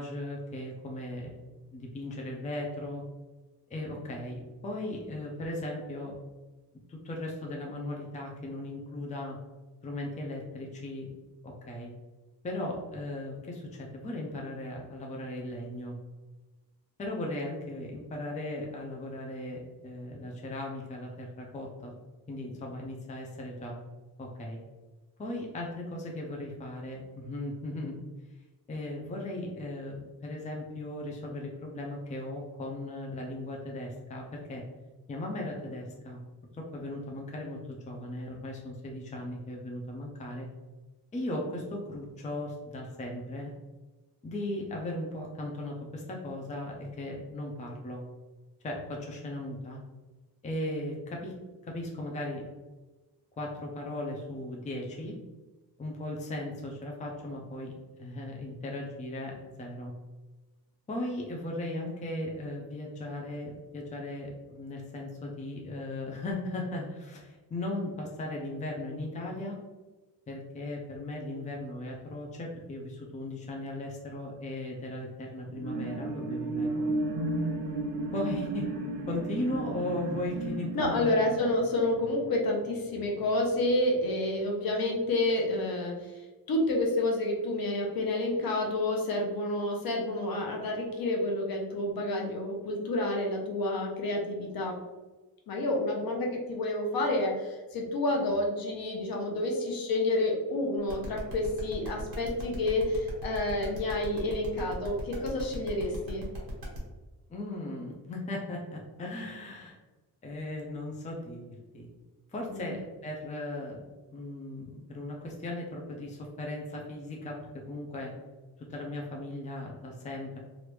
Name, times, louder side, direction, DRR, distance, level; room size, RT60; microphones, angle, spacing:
voice 1, 0.0-1.3 1.7-3.0 3.7-6.1 6.9-9.4 9.8-11.1 11.4-11.9 12.4-16.0 17.0-21.9 22.3-23.8 24.2-24.6 25.2-28.0 28.7-34.6 35.1-36.2 36.5-40.5 41.1-43.5 44.2-48.0 48.6-49.8 50.4-51.3 51.6-52.4 53.4-55.1 55.8-57.7 58.0-59.9 60.9-69.6 70.3-76.8 78.1-78.7 79.1-81.1 107.3-109.8 110.2-111.9 112.3-113.8 114.1-118.1 118.7-120.4, left 1 dB, 20° left, -1 dB, 0.5 m, -37 dB
sound 1, 75.4-83.2 83.7-83.8, right 2 dB, 80° right, 0.8 m, -34 dB
voice 2, 80.7-86.2 86.5-94.8 95.5-106.3 112.5-112.7, left 1 dB, 65° left, 0 dB, 0.8 m, -29 dB
sound 2, 100.9-106.8, right 1 dB, 65° right, 1.3 m, -42 dB
3.3 x 2.5 x 3.0 m, 1.2 s
wide cardioid pair, 150°, 39 cm